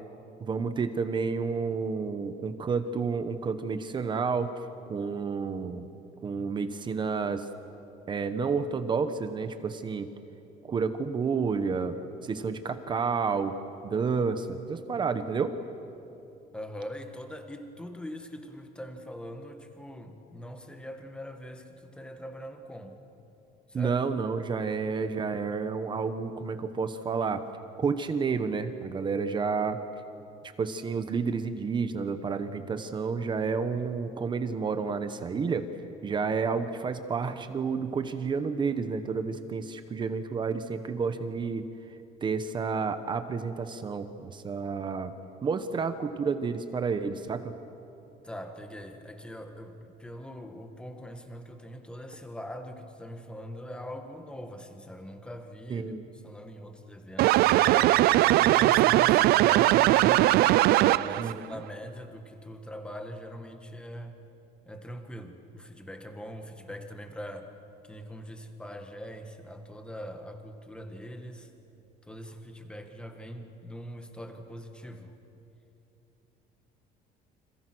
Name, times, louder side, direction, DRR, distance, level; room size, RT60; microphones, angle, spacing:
voice 1, 0.4-5.9 6.2-7.5 8.1-10.1 10.6-12.0 12.2-13.6 13.8-15.5 23.7-27.4 27.8-29.8 30.6-35.7 36.0-41.7 42.2-45.1 45.4-47.5 55.7-56.0 61.2-61.4, right 5 dB, 25° right, 9 dB, 1.1 m, -30 dB
voice 2, 16.5-23.0 23.7-24.0 24.6-24.8 48.2-58.0 58.4-64.2 64.7-67.5 67.9-71.5 72.0-75.2, equal, 5° left, 5 dB, 1.8 m, -42 dB
sound 1, 57.2-61.3, right 16 dB, 60° right, 0.5 m, -20 dB
30.0 x 27.0 x 6.3 m, 2.8 s
cardioid pair, 165°, 18 cm